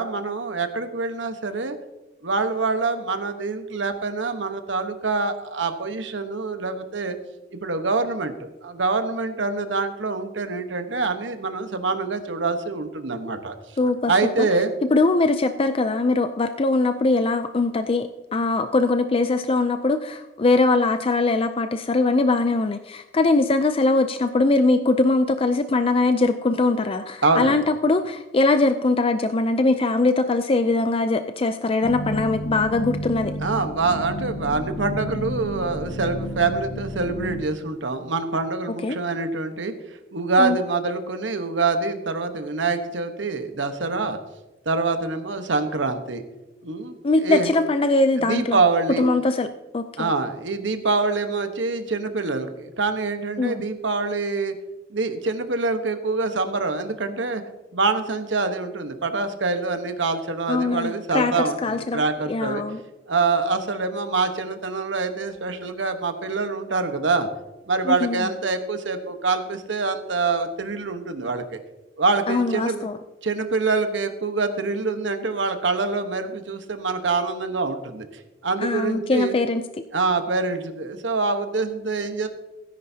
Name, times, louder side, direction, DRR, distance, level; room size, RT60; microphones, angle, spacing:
voice 1, 0.0-1.7 2.2-7.2 7.5-13.5 14.1-14.7 27.2-27.6 33.4-44.2 44.6-46.2 46.6-46.9 47.2-47.5 48.2-49.1 50.0-54.5 54.9-57.4 57.7-62.6 63.1-67.3 67.7-71.6 72.0-72.8 73.2-78.1 78.4-79.4 79.9-82.3, right 3 dB, 80° right, 8 dB, 1.2 m, -25 dB
voice 2, 13.8-14.5 14.9-33.3 38.8-39.0 40.4-40.6 47.0-48.6 49.0-49.5 49.7-50.1 53.4-53.6 60.5-62.0 62.3-62.8 67.8-68.3 72.3-73.0 78.6-79.6, left 3 dB, 30° left, 9 dB, 0.4 m, -21 dB
sound 1, 31.8-37.4, equal, 55° left, 0.8 m, -31 dB
17.0 x 10.5 x 2.8 m, 1.1 s
head